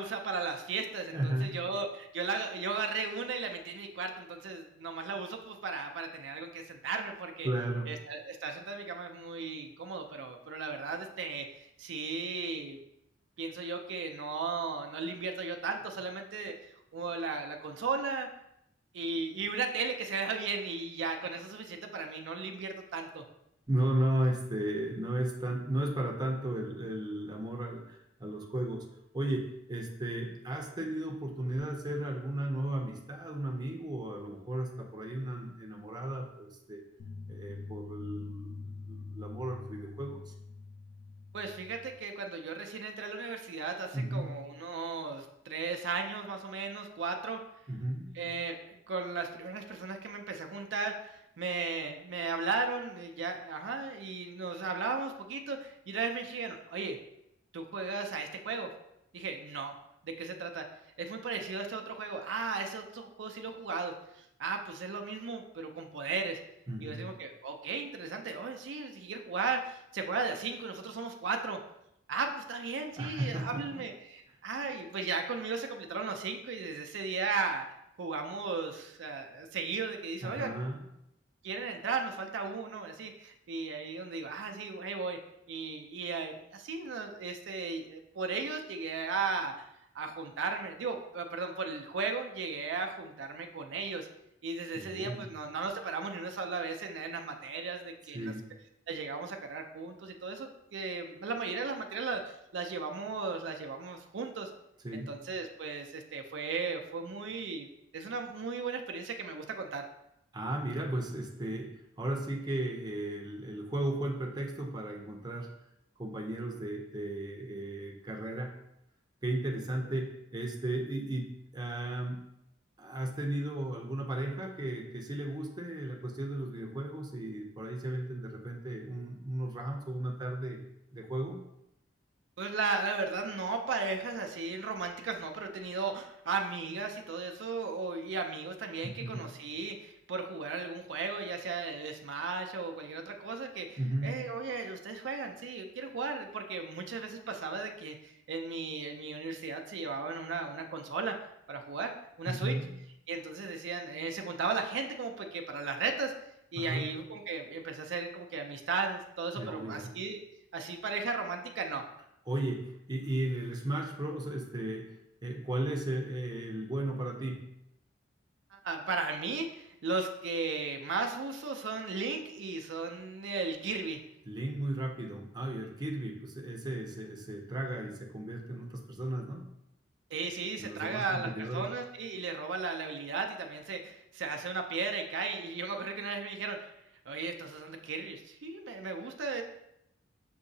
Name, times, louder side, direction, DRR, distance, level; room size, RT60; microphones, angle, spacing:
voice 1, 0.0-7.5 7.9-12.8 13.4-18.3 18.9-23.2 41.3-47.4 48.1-57.0 57.5-58.7 59.1-59.7 60.0-60.7 61.0-66.4 66.8-71.6 72.1-77.7 78.0-80.6 81.4-85.2 85.5-89.6 89.9-94.1 94.4-98.3 98.9-104.5 104.9-107.7 107.9-109.8 132.4-151.1 151.5-151.9 152.2-152.6 153.1-156.1 156.5-160.2 160.5-161.8 168.5-174.0 180.1-186.7 187.1-189.4, right 4 dB, 85° right, 4 dB, 0.5 m, -36 dB
voice 2, 1.1-1.6 7.4-7.9 23.7-28.9 29.1-36.8 37.3-40.2 43.9-44.3 47.7-48.1 66.7-67.1 73.0-73.8 80.2-80.8 94.7-95.3 98.1-98.5 104.8-105.2 110.3-115.5 116.0-118.5 119.2-122.3 122.8-130.6 130.9-131.4 138.8-139.3 143.8-144.3 152.3-152.7 156.6-156.9 159.4-159.9 162.3-167.5 174.3-179.5 180.6-181.7, right 1 dB, 25° right, 2 dB, 0.6 m, -35 dB
sound 1, 37.0-42.0, left 3 dB, 80° left, 0.4 m, -44 dB
6.2 x 2.8 x 2.7 m, 0.80 s
head